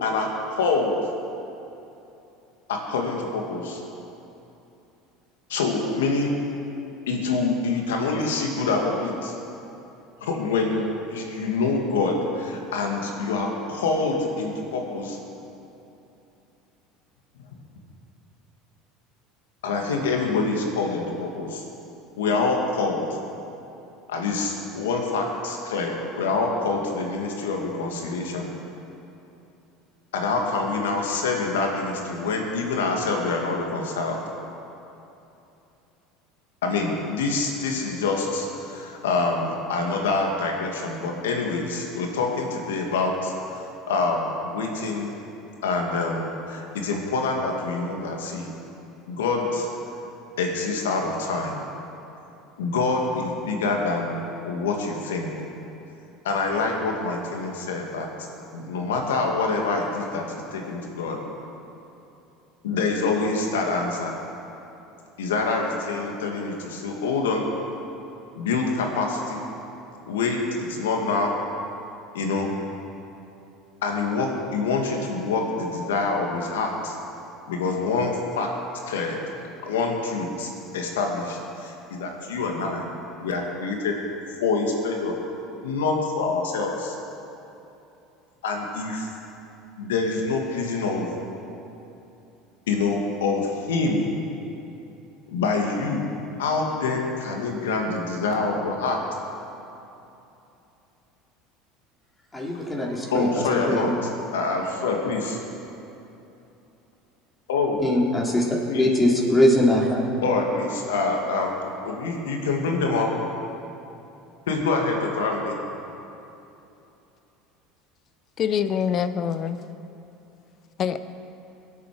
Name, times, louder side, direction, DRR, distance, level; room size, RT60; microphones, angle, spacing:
voice 1, 0.0-1.0 2.7-3.8 5.5-6.4 7.1-9.3 10.2-15.2 19.6-21.6 22.2-23.1 24.1-28.5 30.1-34.2 36.6-45.1 45.6-48.5 49.1-49.7 50.4-51.6 52.6-55.3 56.2-58.1 58.5-61.2 62.6-64.1 65.2-67.5 68.3-69.4 70.0-71.3 72.1-72.5 73.8-76.9 77.5-78.5 78.9-79.2 79.6-82.9 83.2-84.0 84.4-85.1 85.6-87.0 88.4-89.1 89.8-91.1 92.7-94.1 95.3-96.1 96.4-99.0 103.1-105.4 107.5-107.8 108.7-108.9 110.2-111.5 111.8-113.1 114.5-115.6, left 3 dB, 85° left, 1 dB, 2.2 m, -26 dB
voice 2, 102.3-103.3 103.7-103.9 107.8-108.4 108.8-110.1, left 1 dB, 15° left, -3 dB, 3.7 m, -21 dB
voice 3, 118.4-119.6 120.8-121.1, left 8 dB, 45° left, 12 dB, 0.8 m, -25 dB
23.0 x 8.4 x 5.0 m, 2.9 s
hypercardioid pair, 80°, 0 cm